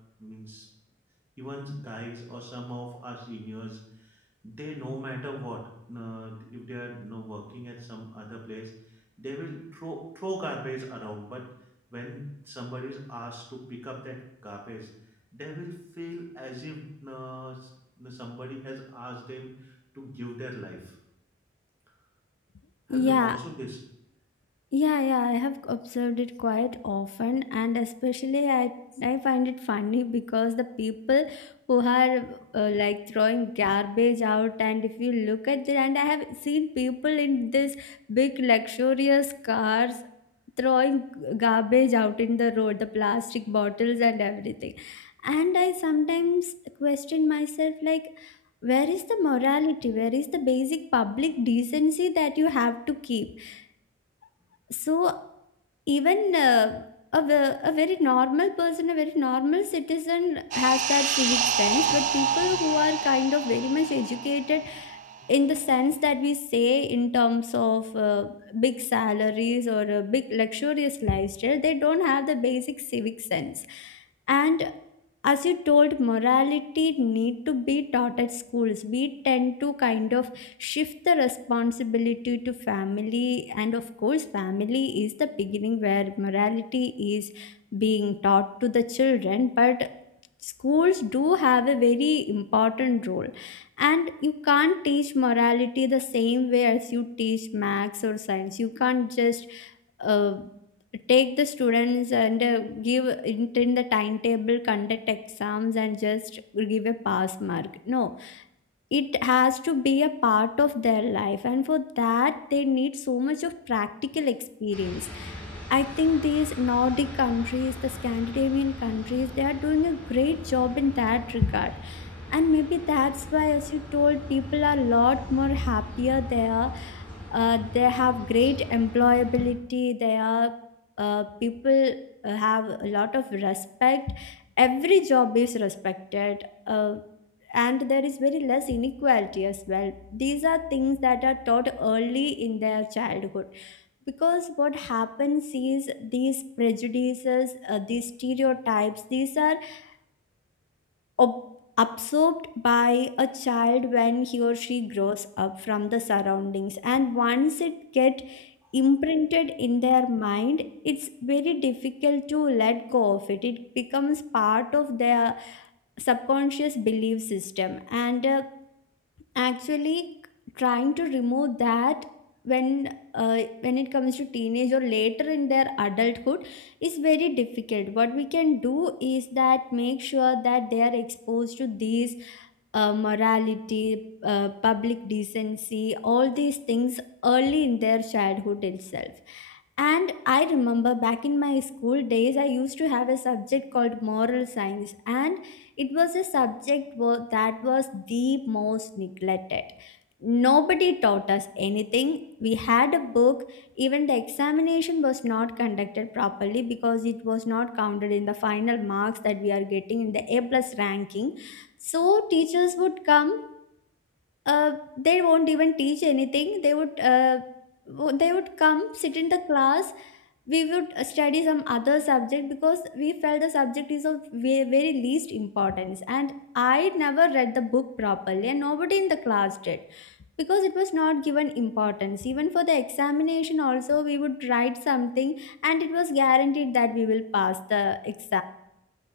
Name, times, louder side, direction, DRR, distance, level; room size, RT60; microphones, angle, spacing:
voice 1, 0.2-0.7 1.4-8.7 9.2-11.4 11.9-14.9 15.3-17.7 18.0-21.0 22.9-23.8 114.2-114.3 158.7-158.9, equal, 15° right, -1 dB, 2.1 m, -39 dB
voice 2, 22.9-23.4 24.7-39.9 40.6-46.5 46.8-48.3 48.6-53.6 54.9-55.2 55.9-56.8 57.1-65.0 65.3-72.7 72.9-74.0 74.3-74.7 75.2-89.9 90.4-99.7 100.0-100.5 101.1-108.4 108.9-115.4 115.7-122.0 122.3-127.0 127.3-130.5 131.0-132.0 132.2-137.0 137.5-143.8 144.2-149.8 151.2-151.4 151.8-158.5 158.7-165.6 166.1-168.5 169.4-170.1 170.6-172.0 172.4-182.5 182.7-199.9 200.2-203.4 203.8-211.6 211.9-213.4 214.5-217.4 217.9-220.1 220.5-230.1 230.4-238.4, left 6 dB, 85° left, 15 dB, 0.4 m, -24 dB
sound 1, 60.5-65.6 65.8-66.0, right 8 dB, 45° right, 0.4 m, -28 dB
sound 2, 114.7-129.5, equal, 10° left, 4.4 m, -39 dB
10.0 x 8.2 x 3.9 m, 0.79 s
head